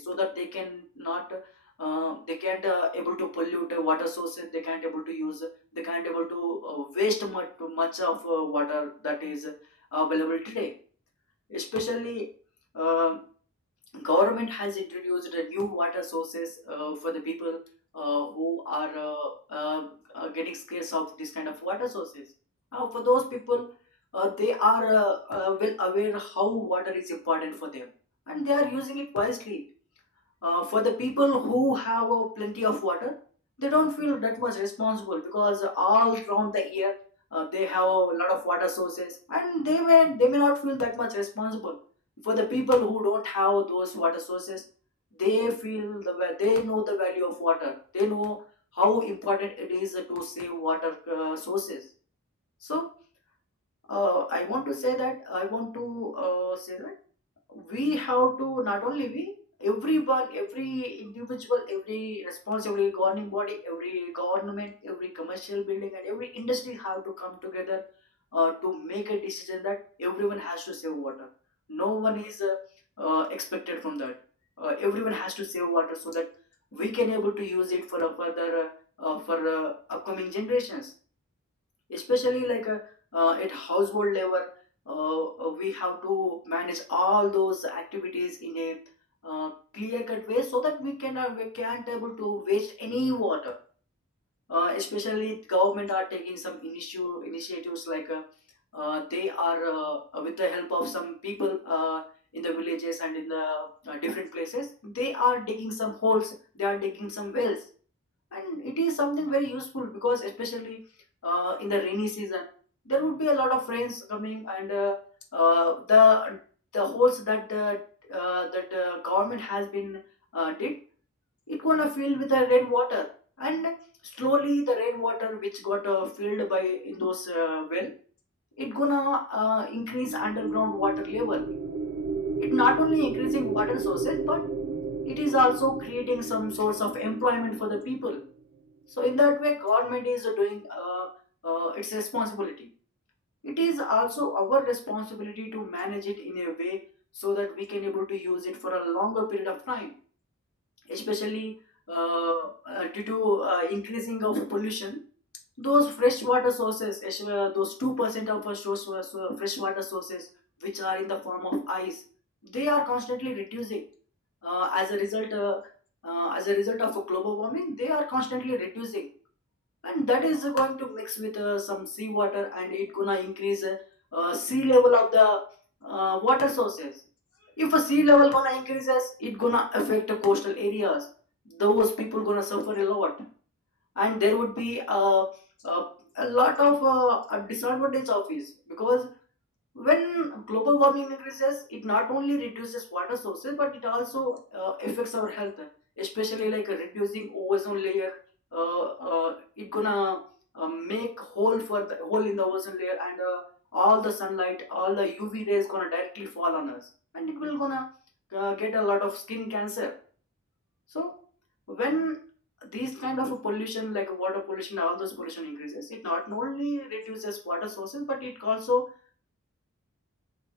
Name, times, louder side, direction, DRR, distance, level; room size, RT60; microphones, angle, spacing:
voice 1, 0.0-1.4 1.8-5.5 5.7-9.5 9.9-10.7 11.5-12.3 12.7-13.2 13.9-17.6 17.9-19.9 20.1-22.2 22.7-23.6 24.1-27.9 28.3-29.6 30.4-33.1 33.6-36.9 37.3-41.7 42.2-44.6 45.2-48.4 48.7-51.8 52.6-52.9 53.9-56.9 57.5-59.3 59.6-67.8 68.3-69.7 70.0-71.1 71.7-72.6 73.0-74.1 74.6-76.2 76.7-78.7 79.0-80.9 81.9-82.8 83.1-84.5 84.9-88.7 89.2-93.5 94.5-98.2 98.7-102.0 102.3-106.3 106.6-107.6 108.3-110.8 111.2-112.5 112.9-115.0 115.3-116.4 116.7-117.8 118.1-120.0 120.3-120.7 121.5-123.1 123.4-123.7 124.2-127.9 128.6-131.4 132.4-134.4 135.0-138.2 139.0-141.1 141.4-142.7 143.4-146.8 147.2-149.9 150.9-151.5 151.9-155.0 155.6-160.3 160.6-162.0 162.5-163.8 164.4-165.6 166.0-169.1 169.8-173.7 174.1-175.4 175.8-176.9 177.6-181.1 181.5-183.1 184.0-185.3 185.6-185.8 186.1-189.1 189.7-195.7 196.0-198.2 198.5-200.2 200.5-203.4 203.7-206.8 207.1-207.8 208.3-209.9 210.9-211.1 211.7-212.2 212.7-218.8, left 2 dB, 85° left, 0 dB, 0.8 m, -27 dB
sound 1, 129.8-138.3, right 4 dB, 70° right, 0.3 m, -32 dB
3.1 x 2.1 x 2.7 m, 0.41 s
head